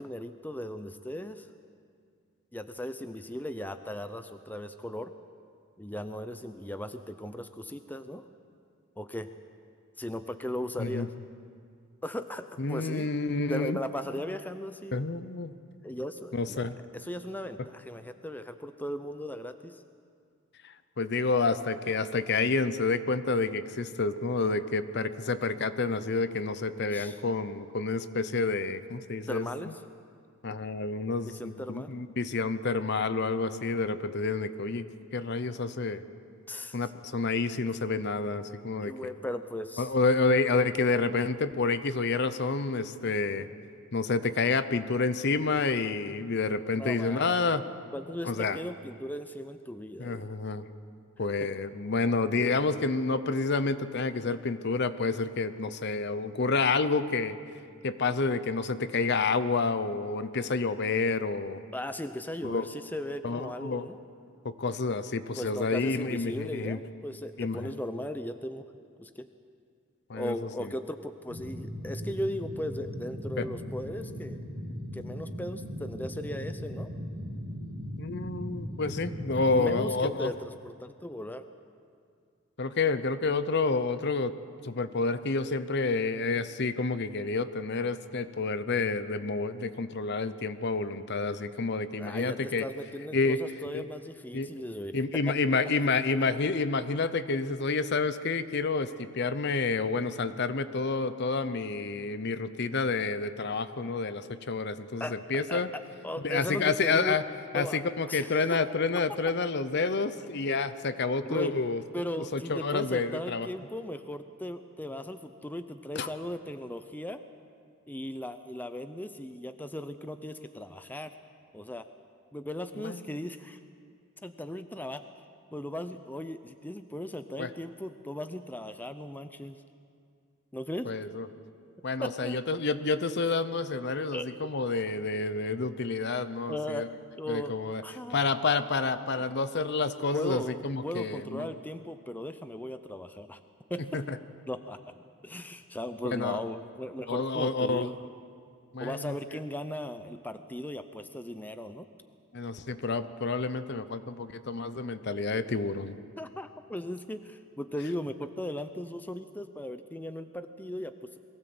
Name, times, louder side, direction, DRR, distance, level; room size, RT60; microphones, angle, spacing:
voice 1, 0.0-1.5 2.5-5.1 5.8-8.2 9.0-9.3 10.0-11.1 12.0-13.1 13.5-14.9 15.8-19.8 26.9-27.2 29.3-29.7 31.2-31.9 36.5-36.9 38.8-39.9 46.7-47.4 47.9-50.3 61.7-64.0 65.3-68.7 69.0-69.3 70.1-74.4 74.9-76.9 79.3-81.4 92.0-95.0 95.3-95.4 95.8-95.9 105.0-107.2 107.5-107.8 108.1-108.6 111.2-111.5 111.9-117.2 117.9-121.1 121.5-121.9 122.3-123.6 124.2-125.0 125.5-129.6 130.5-130.9 132.0-132.4 134.1-134.3 136.5-136.9 137.2-137.5 137.8-138.2 139.1-139.3 140.1-143.4 143.7-144.0 144.5-144.9 145.2-148.0 148.8-151.9 156.2-161.2, left 1 dB, 10° left, 9 dB, 0.5 m, -37 dB
voice 2, 12.6-13.8 14.9-15.5 16.3-16.8 17.6-17.7 21.0-29.5 30.4-34.8 35.1-36.0 36.7-38.9 39.8-43.5 43.9-47.7 48.2-48.6 50.0-50.7 51.2-57.4 57.8-61.6 62.4-62.7 63.2-63.9 64.4-66.8 67.4-67.7 70.1-70.7 73.4-73.5 78.0-80.3 82.6-84.3 84.6-92.7 93.1-93.4 93.7-93.9 94.3-94.6 94.9-105.7 106.2-107.2 107.5-111.8 112.2-113.5 115.9-116.1 122.8-123.0 127.4-127.5 130.9-131.3 131.8-136.9 137.3-137.8 138.1-141.5 143.9-144.2 146.1-146.4 147.1-147.9 148.7-149.2 152.3-156.0, left 4 dB, 50° left, 12 dB, 0.7 m, -29 dB
sound 1, 71.3-79.8, equal, 90° right, 3.3 m, -38 dB
22.0 x 16.5 x 7.8 m, 2.2 s
head